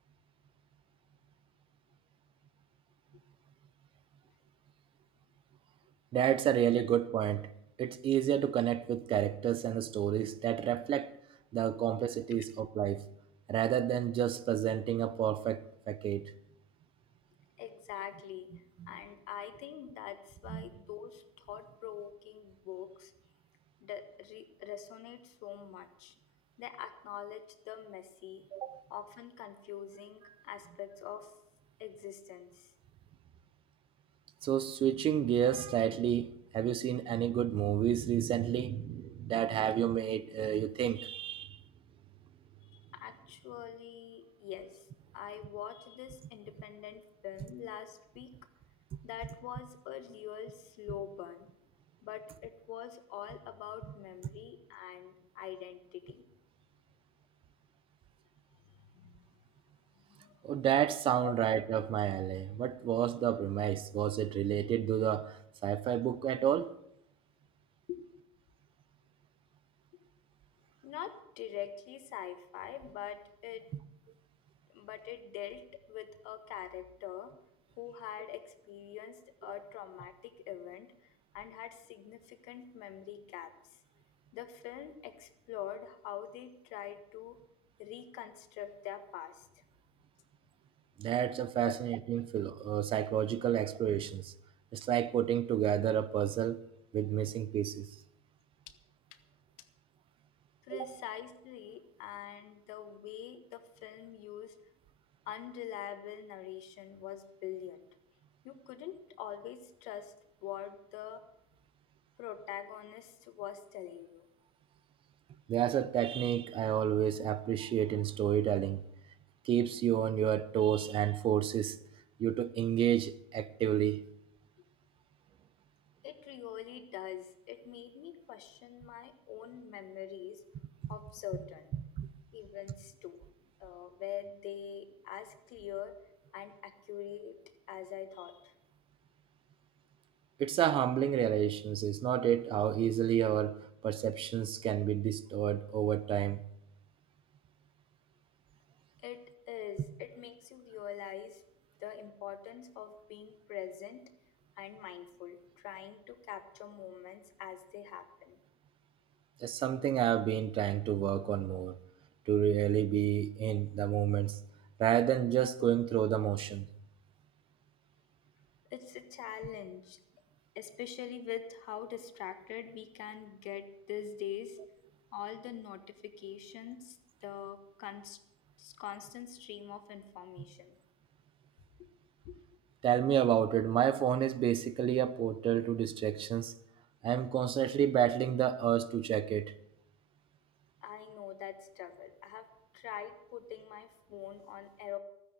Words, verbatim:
That's a really good point. It's easier to connect with characters and the stories that reflect the complexities of life rather than just presenting a perfect facade. Exactly. And I think that's why those thought provoking books de- re- resonate so much. They acknowledge the messy, often confusing aspects of existence. So, switching gears slightly, have you seen any good movies recently that have you made uh, you think? Actually, yes. I watched this independent film last week that was a real slow burn, but it was all about memory and identity. Oh, that sound right up my alley. What was the premise? Was it related to the sci-fi book at all? Not directly sci-fi, but it but it dealt with a character who had experienced a traumatic event and had significant memory gaps. The film explored how they tried to reconstruct their past. That's a fascinating philo- uh, psychological explorations. It's like putting together a puzzle with missing pieces. Precisely, and the way the film used unreliable narration was brilliant. You couldn't always trust what the protagonist was telling you. There's a technique I always appreciate in storytelling. Keeps you on your toes and forces you to engage actively. It really does. It made me question my own memories of certain events too. Uh, were they as clear and accurate as I thought? It's a humbling realization, is not it? How easily our perceptions can be distorted over time. It is. It makes you realize the importance of being present and mindful, trying to capture moments as they happen. That's something I've been trying to work on more, to really be in the moments rather than just going through the motion. It's a challenge, especially with how distracted we can get these days. All the notifications, the const- constant stream of information. Tell me about it. My phone is basically a portal to distractions. I am constantly battling the urge to check it. I know that struggle. I have tried putting my phone on aeroplane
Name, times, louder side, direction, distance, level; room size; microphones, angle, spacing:
voice 1, 6.1-7.5 7.8-11.1 11.5-13.0 13.5-16.3 18.8-18.9 20.5-20.6 28.5-28.8 34.4-41.6 60.4-66.7 91.0-94.3 94.7-96.6 96.9-97.9 100.7-101.0 115.5-118.8 119.4-121.8 122.2-124.0 132.0-132.1 140.4-146.4 159.4-161.8 162.3-164.4 164.8-166.7 182.8-186.5 187.0-189.5, right 10 dB, 40° right, 0.7 m, -30 dB
voice 2, 17.6-23.1 23.8-26.1 26.6-28.4 28.9-31.3 31.8-32.7 42.9-44.9 45.1-48.3 49.0-51.5 52.0-56.2 58.9-59.1 60.1-60.4 61.2-61.3 67.9-68.0 70.8-73.7 74.7-75.6 75.9-77.3 77.8-80.9 81.3-83.5 84.3-87.4 87.8-89.5 91.6-91.8 98.7-98.8 100.6-104.5 105.3-107.9 108.4-110.1 110.4-111.2 112.2-114.2 126.0-130.4 130.9-131.7 132.3-133.2 133.6-135.9 136.3-137.4 137.7-138.5 149.0-149.2 149.5-151.4 151.8-154.0 154.6-158.4 168.7-170.0 170.5-174.6 175.1-178.2 178.6-180.8 181.8-181.9 182.2-182.4 190.8-192.4 192.7-195.0, left 11 dB, 60° left, 1.5 m, -44 dB
13.0 x 9.7 x 7.9 m
hypercardioid pair, 90°, 14 cm